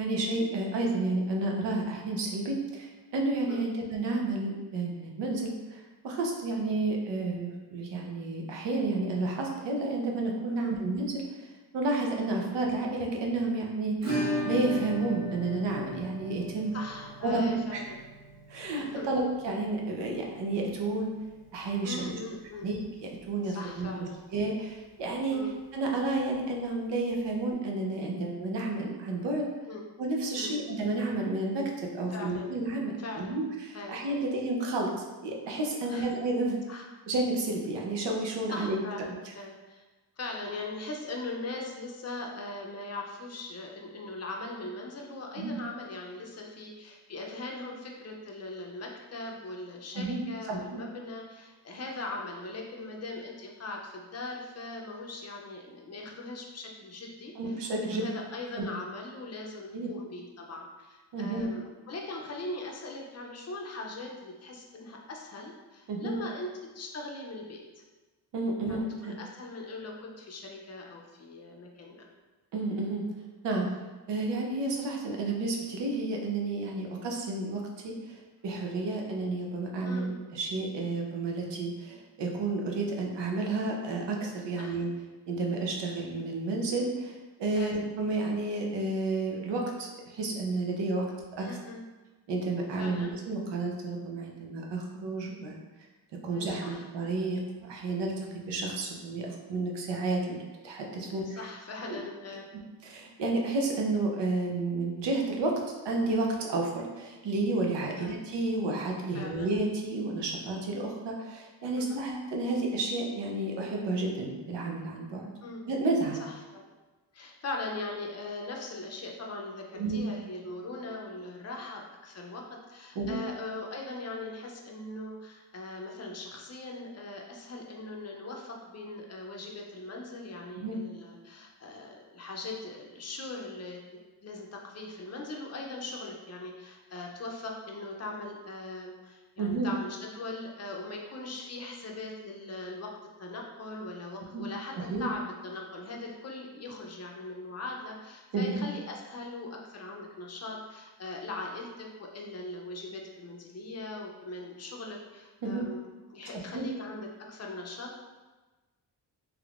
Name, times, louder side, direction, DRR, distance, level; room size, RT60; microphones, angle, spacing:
voice 1, 0.0-11.5 11.7-14.1 14.4-16.7 17.2-17.4 17.7-17.8 18.5-21.1 21.5-22.1 22.6-25.4 25.7-29.5 30.0-34.9 35.2-36.6 37.1-38.8 45.4-45.6 49.9-50.8 57.4-58.0 58.6-58.7 59.7-59.9 61.1-61.5 65.9-66.2 68.3-69.1 72.5-73.0 73.4-73.7 74.1-84.9 85.3-91.0 91.3-91.6 92.3-95.6 96.2-97.4 97.7-100.4 100.6-101.4 101.9-102.0 102.8-115.3 115.7-116.2 119.7-120.0 123.0-123.2 130.6-130.8 139.4-139.7 144.3-144.5 144.9-145.1 148.3-148.6 155.4-155.7 156.5-156.7, right 2 dB, 85° right, 0 dB, 0.7 m, -31 dB
Acoustic guitar / Strum, 14.0-22.6 22.9-23.0 23.3-23.4 23.7-23.8 25.9-26.0 27.1-27.2, equal, 40° right, 1.1 m, -37 dB
voice 2, 16.7-18.0 18.8-19.1 21.8-22.7 23.4-24.2 25.3-25.6 29.7-29.9 30.3-30.5 32.1-32.5 33.0-33.4 33.7-34.0 35.8-36.1 36.7-36.9 38.5-39.8 40.2-67.8 68.5-72.1 79.8-80.1 84.6-84.8 87.6-87.8 91.4-91.9 92.8-93.1 96.3-96.8 101.1-102.5 108.0-108.2 109.1-109.5 111.7-112.0 115.4-115.6 116.2-116.6 117.1-158.0, left 2 dB, 40° left, 0 dB, 0.5 m, -40 dB
3.5 x 3.1 x 2.4 m, 1.2 s
wide cardioid pair, 130°, 41 cm